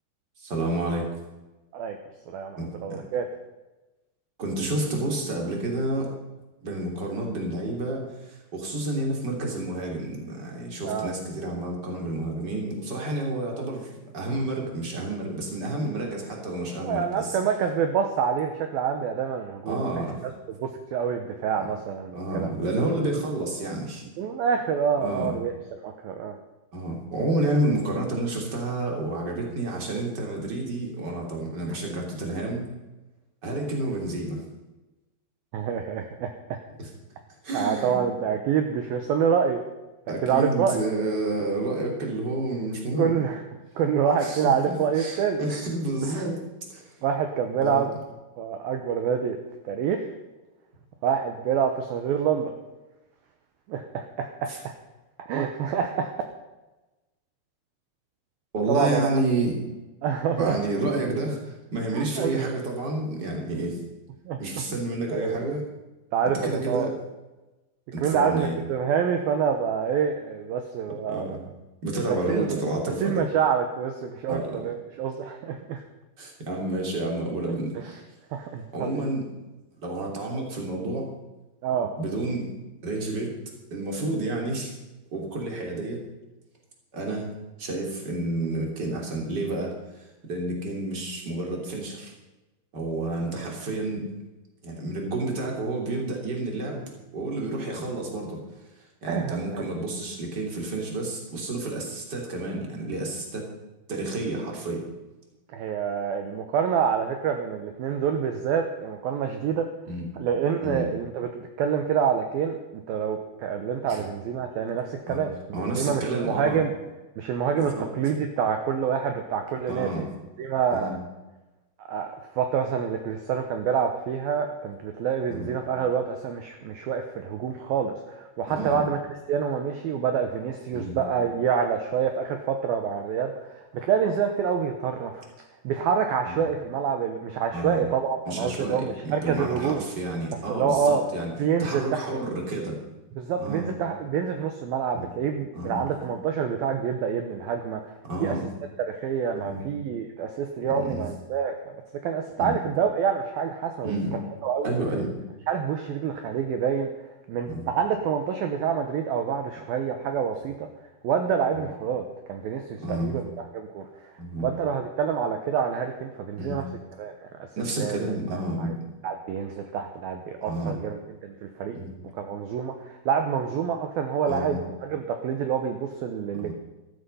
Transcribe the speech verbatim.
السلام عليكم. عليكم السلام ورحمة الله وبركاته. كنت شفت بوست قبل كده بالمقارنات بين اللعيبة، وخصوصا هنا في مركز المهاجم. يعني شفت ناس اه كتير عمالة تقارن بالمهاجمين، وبصراحة يعني هو يعتبر أهم مركز، مش أهم مركز بس من أهم المراكز حتى لو مش أهم يعني أكتر مركز. مركز بيتبص عليه بشكل عام بيبقى دايما الهجوم، يعني الناس آه بتبص كتير قوي الدفاع مثلا والكلام آه ده. لأن هو اللي بيخلص يعني. من الآخر اه اه اللي آه بيحسن أكتر اه اه عموما يعني من المقارنات اللي أنا شفتها وعجبتني، عشان أنت مدريدي وأنا طبعا أنا بشجع توتنهام. هل كده بنزيما؟ آه، طبعا أنت أكيد مش مستني رأيي، أكيد عارف أكيد رأيي. آه، رأيك اللي هو مش مهم. كل كل واحد فينا عارف رأي التاني. بالظبط. واحد كان بيلعب اه في أكبر نادي في التاريخ، واحد بيلعب في صغير لندن. والله طبعا أنا يعني يعني رأيك ده ما يهمنيش في أي حاجة طبعا، يعني إيه، مش مستني منك أي حاجة. انت أنت عارف كده انا طبعا كده أنت كمان عارف انك فرعونية. توتنهامي، فانا بقى ايه بس بقى اه بتلعب على بسيل نقطة العاطفة بسيل دي. مشاعرك بس مش اكتر، اه يعني مش قصدي حاجة. يا عم ماشي يا عم، أقولها منك. حبيبي. عموما لو هنتعمق في الموضوع اه بدون ريتش بيت المفروض يعني وبكل حيادية، أنا شايف إن كين أحسن. ليه بقى؟ لأن كين مش مجرد فينشر، هو أنت حرفيا يعني من الجون بتاعك وهو بيبدأ يبني اللعب، وهو اللي بيروح يخلص برضه. يعني انت ممكن ما تبصش لكين في الفينش بس، تبص له في الاسيستات كمان، يعني ليه اسيستات تاريخية حرفيا. هي المقارنة على فكرة بين الاتنين دول بالذات مقارنة شديدة، امم لأن امم انت بت- بتتكلم كده على كين، انت لو اتكلمت على بنزيما هتلاقي نفس اه الكلام. هو نفس بنزيما مش الكلام، اه المهاجم، اه مش المهاجم بالظبط. التقليدي بتاع كل واحد وبتاع كل نادي. اه بنزيما اه آه، في الفترة مثلا اللي كريستيانو كان بيلعب فيها كنت بتلاقي اه بنزيما في أغلب الوقت أصلا مش مش واقف في الهجوم خالص. وحتى بعد اه ما كريستيانو ما مشي وبدأ فينيسيوس امم بقى يعلى شوية في آخر فترة مع الريال، بتلاقي بنزيما كتير قوي بيطرف، بيتحرك اه عشوائي في الملعب. ال- مش عشوائي اه طبعا، مش أنا قصدي اللي هو عشوائي، مش مركز بمعنى الهجوم، الحرف يعني، بس اه اللي هو بالظبط، اه يعني بينزل تحرك تحت. حر كده. بالظبط بينزل اه تحت، بينزل في نص الملعب، اه بتلاقيه من عند ال اه التمنتاشر بتاعك بيبدأ يبني الهجمة. في اه اسيستات تاريخية، ما اه في اسيست ليه عمري ما امم انساه، بس ده كان اسيست عادي في امم الدوري يعني مش حاجة حاسمة، بس كان امم حلو قوي. ايوه ايوه. مش عارف بوش رجله الخارجي باين من عند ال تمنتاشر بتاع مدريد او بعد شوية بحاجة بسيطة، ودى لعيب انفراد كان فينيسيوس اه تقريبا وراح جاب جول. اه فانت لو هتتكلم على كده على هاري كين فبنزيما نفس مم. الكلام، يعني نفس اسيستات الكلام، اه لاعب لاعب بينزل تحت، لاعب بيأثر اه جامد جدا في الفريق مم. وكمنظومة، لاعب منظومة أكتر ما هو لاعب اه مهاجم تقليدي اللي هو بيبص لل-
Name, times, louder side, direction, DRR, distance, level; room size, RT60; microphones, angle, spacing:
voice 1, 0.4-1.0 2.6-3.0 4.4-6.1 6.6-17.4 19.7-20.2 21.6-21.7 22.1-24.0 25.0-25.4 26.7-32.7 33.4-34.4 36.8-36.9 37.4-38.0 40.1-43.2 44.2-46.4 46.7-46.9 47.6-47.8 54.5-54.6 58.5-59.6 60.4-63.8 64.4-65.7 66.4-66.9 67.9-68.6 71.1-71.4 71.8-73.2 74.3-74.6 76.2-77.7 78.7-79.3 79.8-81.1 82.0-82.5 82.8-83.4 83.7-84.7 85.1-86.0 86.9-87.3 87.6-92.1 92.7-94.1 94.6-96.8 97.1-98.4 99.0-103.5 103.9-104.8 109.9-110.1 110.6-110.9 113.9-114.0 115.1-115.2 115.5-116.6 117.6-117.9 119.7-120.1 120.7-121.0 125.3-125.5 128.5-128.8 130.7-131.0 136.2-136.3 137.5-137.9 138.3-141.3 141.6-142.8 143.4-143.7 144.9-145.1 145.5-145.8 148.0-148.4 149.4-149.6 150.7-151.1 152.4-152.6 153.8-154.1 154.6-155.1 157.4-157.7 161.5-161.7 162.8-163.2 164.2-164.5 166.4-166.6 167.6-168.7 170.4-170.8 171.7-171.9 174.2-174.6 176.4-176.5, right 2 dB, 25° right, 0 dB, 2.9 m, -30 dB
voice 2, 2.3-3.3 10.8-11.1 16.8-19.9 20.2-20.3 20.6-22.6 24.2-25.5 25.8-26.4 35.5-36.6 37.5-39.6 40.1-40.8 43.0-43.4 43.8-45.4 46.0-46.2 47.0-47.9 48.4-49.4 49.7-50.1 51.0-52.5 53.7-54.7 55.2-56.1 58.7-59.2 60.0-60.6 61.9-62.5 64.3-64.4 65.1-65.4 66.1-66.9 68.0-71.4 72.1-72.6 73.0-75.8 78.3-79.1 81.6-82.0 99.1-99.6 105.5-109.7 110.2-112.6 112.9-116.7 117.2-120.1 120.4-120.9 121.8-129.0 129.3-135.3 135.6-139.9 140.5-141.1 141.4-142.1 143.2-147.8 148.2-148.4 148.9-151.6 152.0-154.7 155.5-156.9 157.3-160.7 161.0-163.9 164.4-166.6 167.0-167.1 167.8-168.0 168.6-168.7 169.0-171.8 172.2-176.5, right 7 dB, 75° right, 6 dB, 2.2 m, -27 dB
14.0 x 14.0 x 5.6 m, 1.1 s
omnidirectional pair, 5.6 m